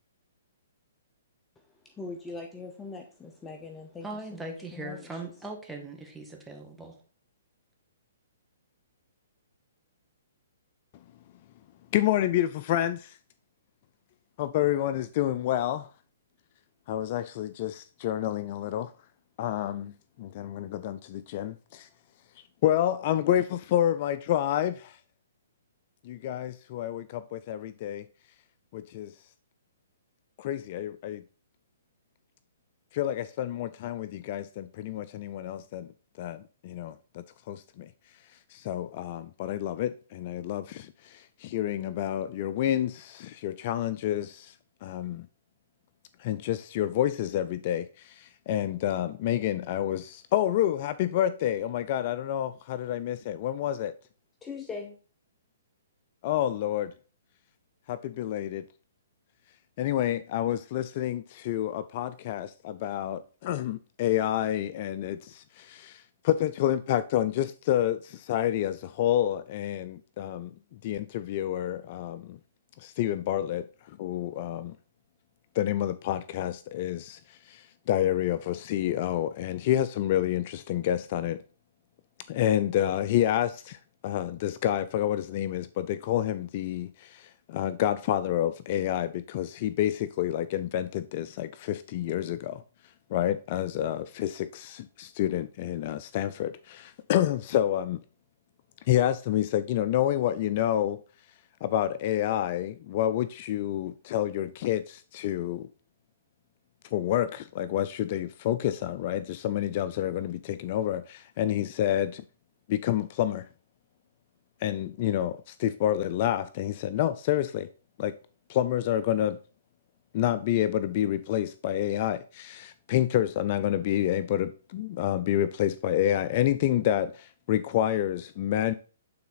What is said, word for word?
Who would you like to hear from next, Miss Megan? And thank you so I'd like to hear from Elkin if he's available. Good morning, beautiful friends. Hope everyone is doing well. I was actually just journaling a little, um, and then I'm going to go down to the gym. Well, I'm grateful for my tribe, you guys who I wake up with every day, which is crazy. I, I feel like I spend more time with you guys than pretty much anyone else that, that you know, that's close to me. So, um, but I love it, and I love hearing about your wins, your challenges, um, and just your voices every day. And uh, Megan, I was, oh, Rue, happy birthday. Oh my God, I don't know, how did I miss it? When was it? Tuesday. Oh, Lord. Happy belated. Anyway, I was listening to a podcast about A I and its potential impact on just uh, society as a whole. And um, the interviewer, um, Stephen Bartlett, who um, the name of the podcast is Diary of a C E O. And he has some really interesting guests on it. And uh, he asked uh, this guy, I forgot what his name is, but they call him the uh, godfather of A I because he basically like invented this like fifty years ago. Right, as a physics student in uh, Stanford. So um, he asked him, he's like, you know, knowing what you know about A I, what would you tell your kids to, for work? Like, what should they focus on, right? There's so many jobs that are going to be taken over. And he said, become a plumber. And, you know, Steve Bartlett laughed and he said, no, seriously, like plumbers are going to not be able to be replaced by A I. Painters are not going to be able to uh, be replaced by A I. Anything that requires man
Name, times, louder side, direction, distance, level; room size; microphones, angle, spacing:
voice 1, 1.8-4.5 4.7-5.2 54.4-55.0, left 4 dB, 10° left, 0.8 m, -41 dB
voice 2, 4.0-7.0, right 2 dB, 5° right, 1.5 m, -40 dB
voice 3, 11.9-13.2 14.4-15.9 16.9-18.9 19.4-19.9 20.2-21.9 22.6-25.0 26.0-28.1 28.7-29.1 30.4-31.2 32.9-35.9 36.2-37.9 38.5-44.5 44.8-45.3 46.2-53.9 56.2-56.9 57.9-58.7 59.8-72.4 72.8-74.8 75.5-81.4 82.3-92.6 93.1-98.0 98.9-101.0 101.6-105.7 106.9-112.2 112.7-113.5 114.6-117.7 118.0-118.1 118.5-119.4 120.1-128.7, left 12 dB, 45° left, 0.3 m, -28 dB
8.5 x 4.1 x 4.0 m
hypercardioid pair, 140°, 0 cm